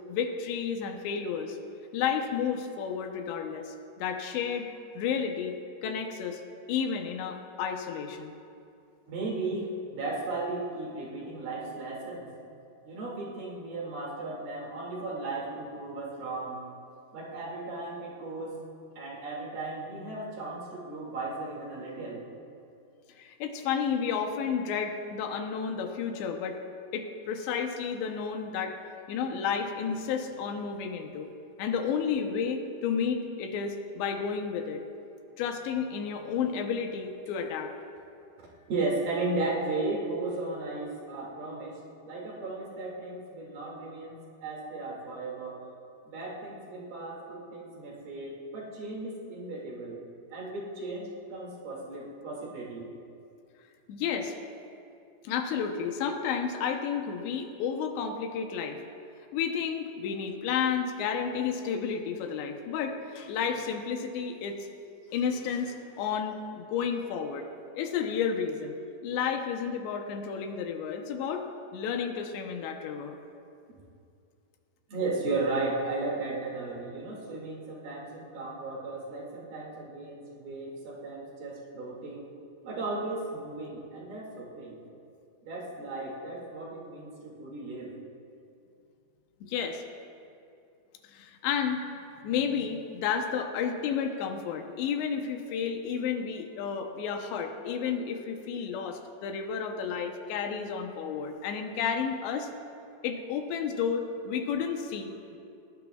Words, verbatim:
victories and failures, life moves forward regardless. That shared reality connects us even in our isolation. Maybe that's why we keep repeating life's lessons. You know, we think we have mastered them only for life to prove us wrong. But every time it goes, and every time we have a chance to grow wiser even a little. It's funny, we often dread the unknown, the future, but it precisely the known that you know life insists on moving into. And the only way to meet it is by going with it, trusting in your own ability to adapt. Yes, and in that way, purpose on eyes are promised, like a promise that things will not remain as they are forever. Bad things will pass, good things may fade, but change is inevitable, and with change comes possibili- possibility. Yes, absolutely. Sometimes I think we overcomplicate life. We think we need plans, guarantee stability for the life, but life simplicity, its insistence on going forward, is the real reason. Life isn't about controlling the river; it's about learning to swim in that river. Yes, you are right. I love that analogy. You know, swimming sometimes in calm waters, like sometimes against waves, sometimes just floating, but always moving, and that's okay. That's life. That's what it means to truly live. Yes, and maybe that's the ultimate comfort. Even if we fail, even we uh, we are hurt, even if we feel lost, the river of the life carries on forward, and in carrying us, it opens door we couldn't see.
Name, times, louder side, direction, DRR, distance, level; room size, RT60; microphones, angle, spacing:
voice 1, 0.1-1.6 1.9-4.7 4.9-6.4 6.7-8.3 23.2-26.6 26.9-28.8 29.1-31.3 31.6-34.8 35.4-37.7 53.9-54.3 55.2-58.8 59.3-64.6 65.1-67.5 67.8-68.8 69.0-71.5 71.7-73.2 89.4-89.8 91.1-91.8 92.2-102.5 103.0-105.4, left 7 dB, 80° left, 4 dB, 3.0 m, -31 dB
voice 2, 9.1-12.3 12.8-16.6 17.1-18.6 19.0-22.2 38.7-41.8 42.1-45.7 46.1-50.0 50.3-52.9 74.9-82.3 82.6-84.8 85.4-87.9, right 2 dB, 60° right, -4 dB, 4.0 m, -35 dB
20.0 x 18.5 x 2.4 m, 2.5 s
omnidirectional pair, 5.1 m